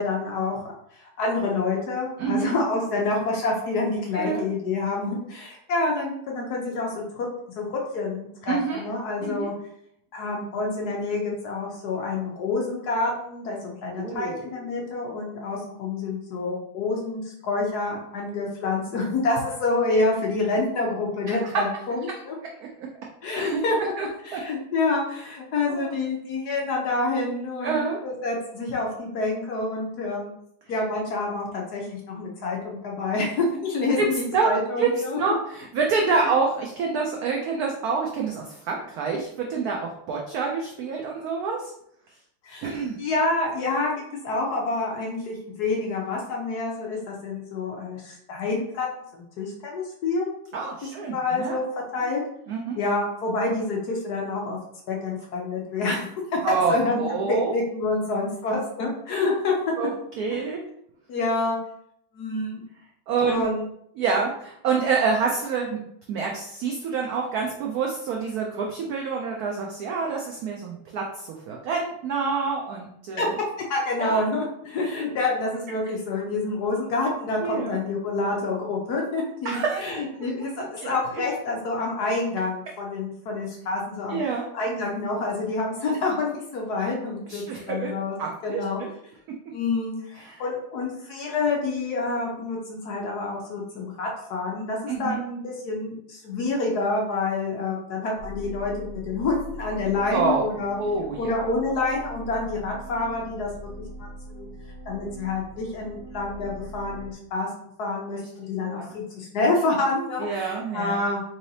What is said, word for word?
dann auch andere Leute, also Mhm. aus der Nachbarschaft, die dann die gleiche Ja. Idee haben. Ja, dann dann können sich auch so Trüpp so Grüppchen treffen, Mhm. ne? Also, Mhm. ähm, bei uns in der Nähe gibt's auch so einen Rosengarten. Da ist so 'n kleiner Teich in Oh. der Mitte und außenrum sind so Rosensträucher angepflanzt. Und das ist so eher für die Rentnergruppe der Treffpunkt, ne? Ja, also die die gehen dann dahin und Aha. setzen sich auf die Bänke und, ähm, ja, manche haben auch tatsächlich noch 'ne Zeitung dabei und lesen die Gibt's noch? Zeitung, Gibt's ne? noch? Wird denn da auch ich kenne das äh, kenne das auch, ich kenne das aus Frankreich. Wird denn da auch Boccia gespielt und so was? Ja, ja, gibt es auch, aber eigentlich weniger. Was da mehr so ist, das sind so, äh, Steinplatten zum Tischtennisspielen. Oh, Die sind schön, überall ja. so verteilt. Mhm. Ja, wobei diese Tische dann auch oft zweckentfremdet werden. Also dann für Oh. Picknicken und sonst was, ne? Okay. Ja, mhm, Und und ja, und, äh, äh, hast du denn merkst siehst du dann auch ganz bewusst so diese Grüppchenbildung oder da sagst du: „Ja, das ist mehr so 'n Platz so für Rentner und, äh“ Ja, genau, ne? Ja, das ist wirklich so. In diesem Rosengarten, da kommt Ja. dann die Rollatorgruppe. Die die ist ist Okay. auch recht also am Eingang von den von den Straßen, so am Ja. Eingang noch. Also, die haben's dann auch nicht so weit und sitzen dann Schön, draußen, praktisch. genau. Mhm, und und viele, die, äh, benutzen's halt aber auch so zum Radfahren. Das ist dann Mhm. 'n bisschen schwieriger, weil, ähm, dann hat man die Leute mit den Hunden an der Leine Oh, oder oh oder ja. ohne Leine und dann die Radfahrer, die das wirklich nutzen, damit sie halt nicht entlang der befahrenen Straßen fahren müssen und die Richtig, dann auch ja. viel zu schnell fahren, ne? Ja, ja. Äh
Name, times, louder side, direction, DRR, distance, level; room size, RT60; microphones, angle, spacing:
voice 1, 0.0-7.3 7.6-9.5 10.1-22.4 23.2-23.8 24.2-30.3 30.7-35.2 36.1-36.3 42.4-43.9 44.2-48.9 49.1-50.3 51.1-51.6 51.9-52.2 52.8-54.6 54.9-56.0 56.3-56.4 56.7-59.5 61.1-61.6 62.1-62.6 63.2-63.7 73.2-73.3 73.7-84.2 84.5-88.2 88.4-88.8 89.5-100.8 101.2-103.7 104.0-104.5 104.9-111.2, left 3 dB, 65° left, -1 dB, 1.1 m, -27 dB
voice 2, 2.2-2.5 4.1-4.4 8.5-8.8 9.2-9.5 14.0-14.5 21.3-21.4 23.3-23.6 24.0-24.1 24.3-24.4 25.7-25.9 27.6-28.0 34.0-34.1 34.3-41.6 42.6-43.0 50.5-51.6 52.5-52.8 56.4-56.7 57.0-57.5 59.8-59.9 60.2-60.6 63.1-63.4 64.0-65.8 66.1-73.4 74.0-74.2 77.4-77.8 79.4-80.0 80.8-81.0 84.1-84.5 87.3-88.9 90.3-90.4 94.9-95.2 100.1-100.5 100.8-101.4 108.6-109.0 110.2-111.0, right 5 dB, 85° right, 0 dB, 0.8 m, -27 dB
sound 1, 98.2-107.1, right 1 dB, 85° left, 1.5 m, -41 dB
3.9 x 3.1 x 2.7 m, 0.73 s
omnidirectional pair, 2.2 m